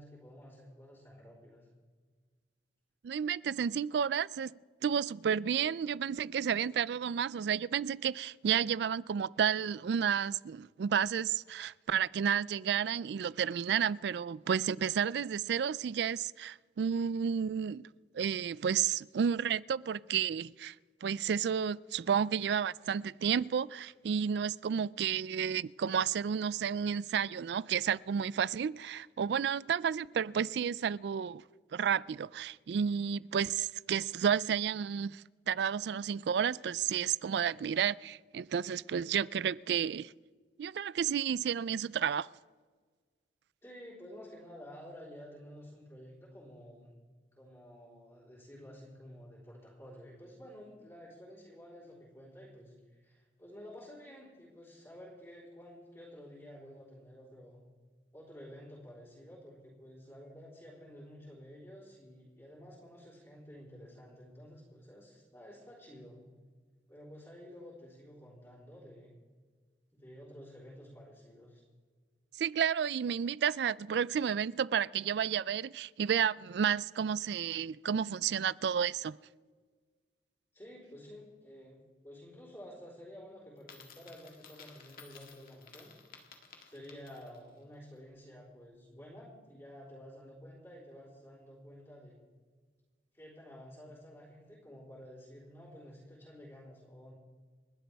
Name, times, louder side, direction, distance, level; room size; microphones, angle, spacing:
voice 1, 0.0-1.7 43.6-46.9 47.3-57.6 58.1-66.2 66.9-69.1 69.9-71.6 80.5-81.8 82.0-85.9 86.7-92.2 93.1-97.1, equal, 15° left, 4.0 m, -51 dB
voice 2, 3.0-4.5 4.8-17.9 18.1-20.7 21.0-31.4 31.7-40.1 40.6-42.3 72.4-79.2, right 7 dB, 70° right, 0.3 m, -31 dB
Coin (dropping), 83.6-87.5, left 5 dB, 50° left, 1.9 m, -55 dB
29.5 x 11.5 x 3.5 m
head